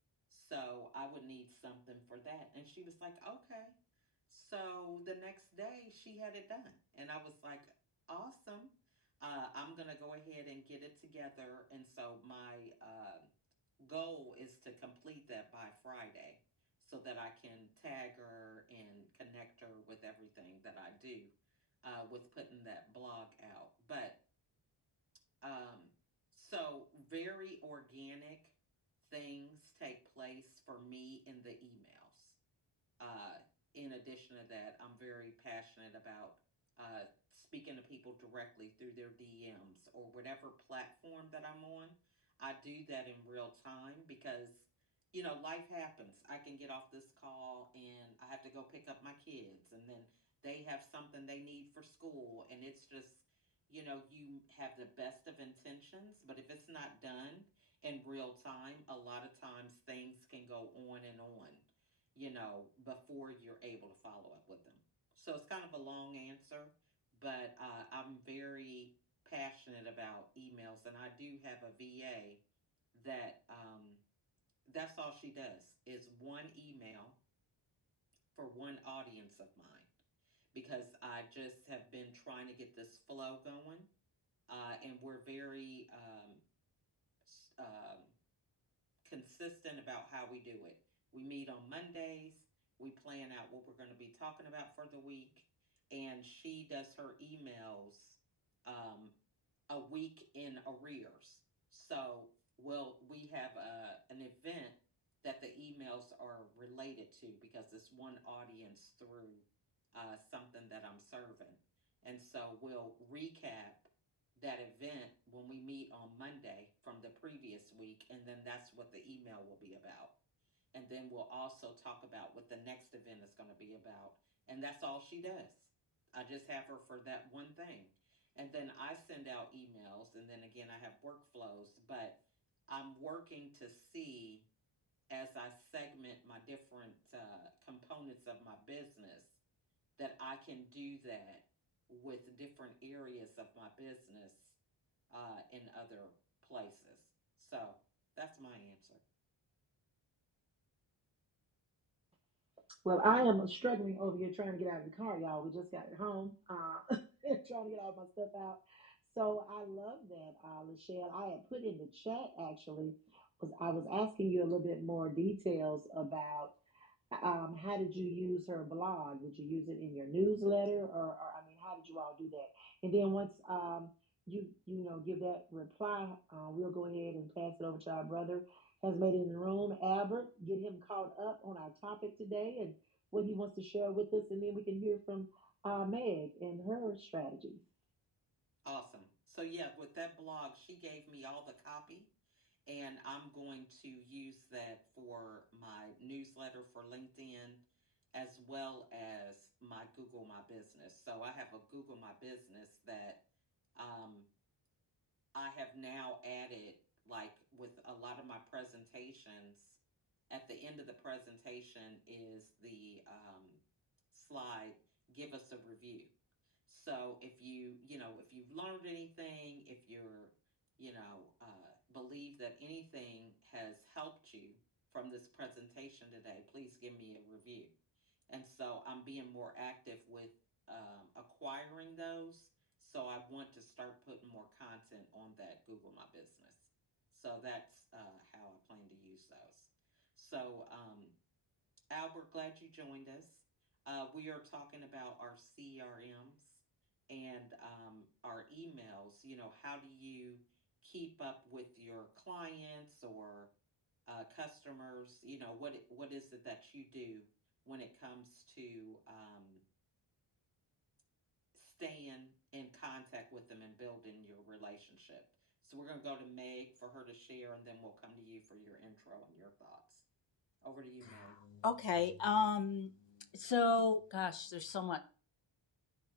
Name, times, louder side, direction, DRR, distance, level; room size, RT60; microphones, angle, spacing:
voice 1, 0.3-3.7 4.3-7.6 8.1-8.7 9.2-13.3 13.8-16.4 16.9-21.3 21.8-24.1 25.4-25.9 26.3-28.4 29.1-32.3 33.0-33.4 33.7-36.3 36.8-41.9 42.4-44.5 45.1-50.1 50.4-53.1 53.7-61.6 62.2-64.8 65.2-66.7 67.2-68.9 69.3-72.4 72.9-74.0 74.7-77.1 78.4-79.9 80.3-83.9 84.5-86.4 87.3-88.1 89.0-90.7 91.1-92.3 92.8-95.3 95.9-98.2 98.6-99.1 99.7-101.4 101.7-102.3 102.6-104.7 105.2-109.4 109.9-111.6 112.0-113.7 114.4-120.1 120.7-124.1 124.5-125.5 126.1-132.1 132.7-134.4 135.1-139.2 140.0-141.4 141.9-144.3 145.1-146.1 146.4-147.0 147.4-147.7 148.2-149.0 188.6-192.1 192.4-197.6 198.1-203.1 203.7-204.3 205.3-206.7 207.1-209.6 210.3-213.6 214.1-214.7 215.1-216.1 216.7-220.3 220.8-224.6 224.9-227.7 228.3-230.3 230.7-232.5 232.8-236.5 237.1-239.7 240.2-241.1 241.9-243.3 243.9-246.4 247.1-250.4 250.8-253.5 254.1-257.3 257.7-259.6 261.5-265.2 265.6-270.0 270.6-271.3, right 3 dB, 25° right, -1 dB, 2.1 m, -50 dB
voice 2, 152.8-166.5 166.7-173.9 174.3-182.7 183.1-187.6, right 2 dB, 10° right, 3 dB, 0.6 m, -39 dB
voice 3, 271.2-272.9 273.3-275.0, left 5 dB, 60° left, 11 dB, 0.7 m, -34 dB
13.5 x 4.9 x 2.3 m, 0.37 s
wide cardioid pair, 130°, 48 cm